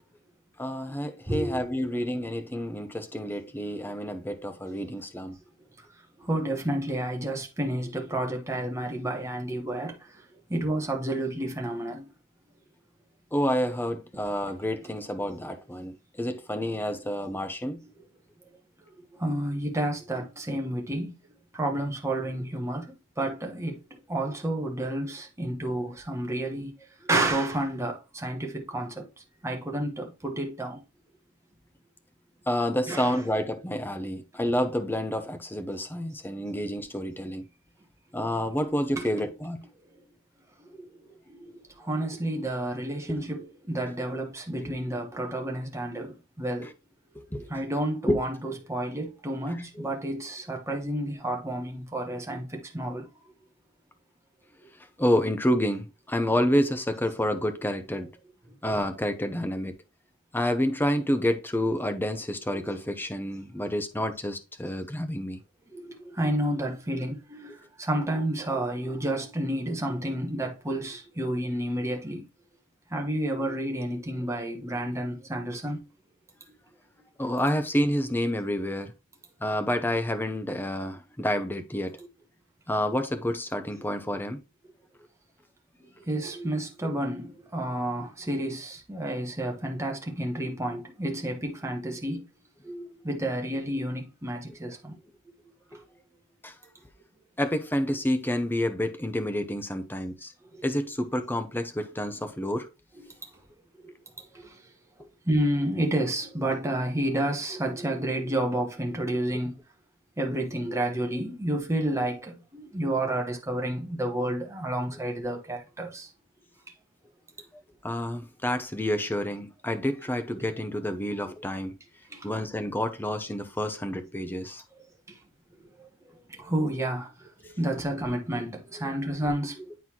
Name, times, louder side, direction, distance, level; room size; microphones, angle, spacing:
voice 1, 0.6-5.4 13.3-17.8 32.5-37.5 38.1-39.6 43.1-43.2 44.6-44.7 47.2-47.5 48.1-48.2 49.8-49.9 55.0-58.1 58.6-59.7 60.3-65.4 77.2-78.9 79.4-82.0 82.7-84.4 86.8-86.9 95.7-95.8 96.4-96.5 97.4-100.3 100.6-102.7 105.0-105.1 117.8-121.8 122.2-124.6, left 1 dB, 10° left, 0.6 m, -29 dB
voice 2, 1.3-1.6 6.2-10.2 10.5-12.0 14.1-14.2 19.1-21.1 21.5-23.8 24.1-26.8 27.1-29.1 29.4-30.8 32.9-33.2 39.0-39.1 40.8-40.9 41.3-41.5 41.8-46.7 47.5-53.1 62.7-62.8 65.7-72.2 72.9-75.8 86.0-92.3 92.6-94.9 100.5-100.6 104.4-104.6 105.3-109.6 110.2-116.1 120.3-120.4 122.1-122.3 125.8-125.9 126.3-129.6, right 1 dB, 15° right, 1.2 m, -30 dB
9.2 x 4.0 x 2.9 m
head